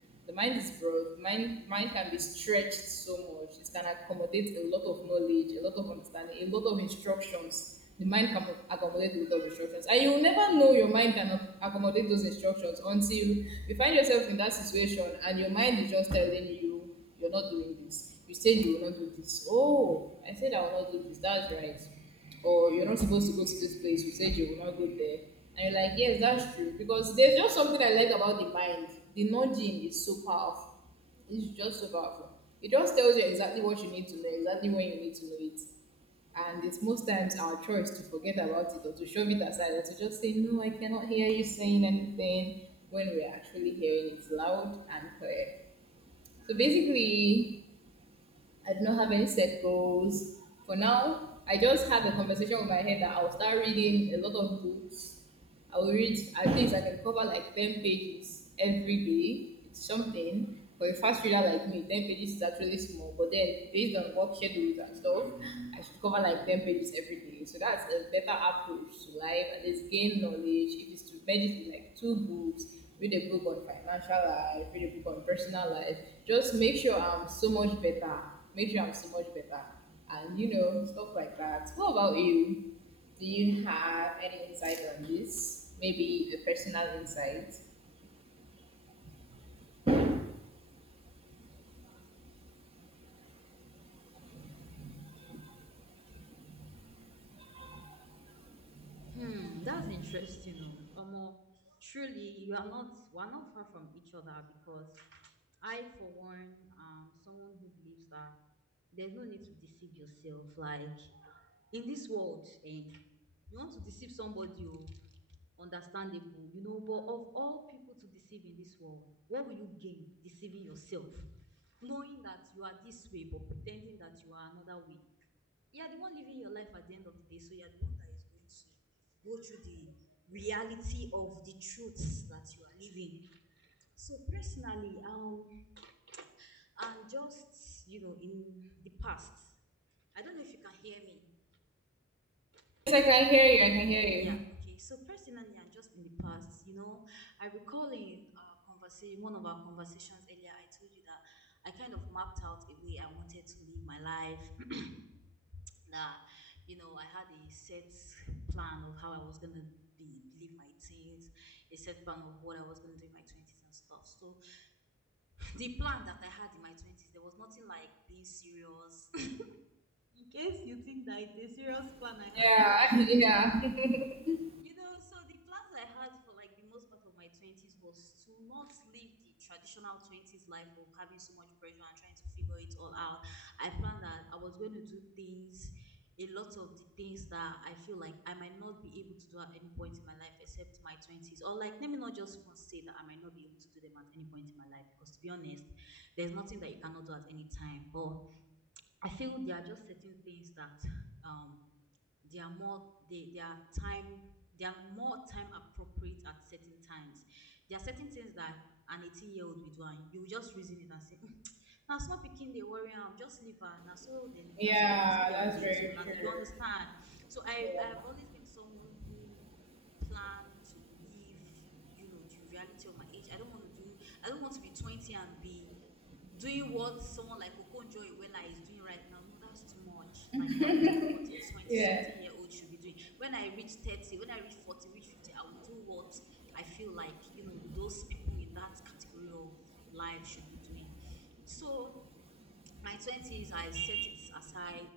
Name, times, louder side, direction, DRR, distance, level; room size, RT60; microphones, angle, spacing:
voice 1, 0.3-7.7 8.0-25.2 25.5-30.6 31.3-32.3 32.6-35.5 36.3-42.5 42.9-45.6 46.4-47.6 48.6-50.3 50.7-55.2 55.7-72.7 73.0-79.7 80.1-82.6 83.2-87.6 89.3-89.4 89.8-90.4 91.9-92.0 94.1-95.6 96.1-96.7 97.3-98.5 98.7-99.1 142.9-144.4 172.4-174.5 214.6-216.4 217.6-217.8 230.3-232.1 237.6-237.8 241.1-241.2 243.7-244.1, right 2 dB, 30° right, 7 dB, 1.2 m, -31 dB
voice 2, 99.1-101.3 101.6-105.3 105.6-108.3 108.9-113.0 113.5-115.0 115.6-121.3 121.8-123.4 123.7-125.0 125.7-128.6 129.2-129.9 130.3-133.4 134.0-139.5 140.1-141.3 142.5-142.6 144.1-154.9 155.9-159.7 160.0-164.7 165.4-169.5 170.1-173.3 174.6-179.1 179.4-198.4 199.0-201.6 202.2-204.2 204.5-208.6 208.9-211.3 211.6-214.8 215.2-219.4 220.0-221.6 221.9-225.7 226.3-239.5 239.9-241.9 242.8-244.9, right 1 dB, 60° right, 9 dB, 3.4 m, -45 dB
26.0 x 15.0 x 9.2 m, 0.79 s
head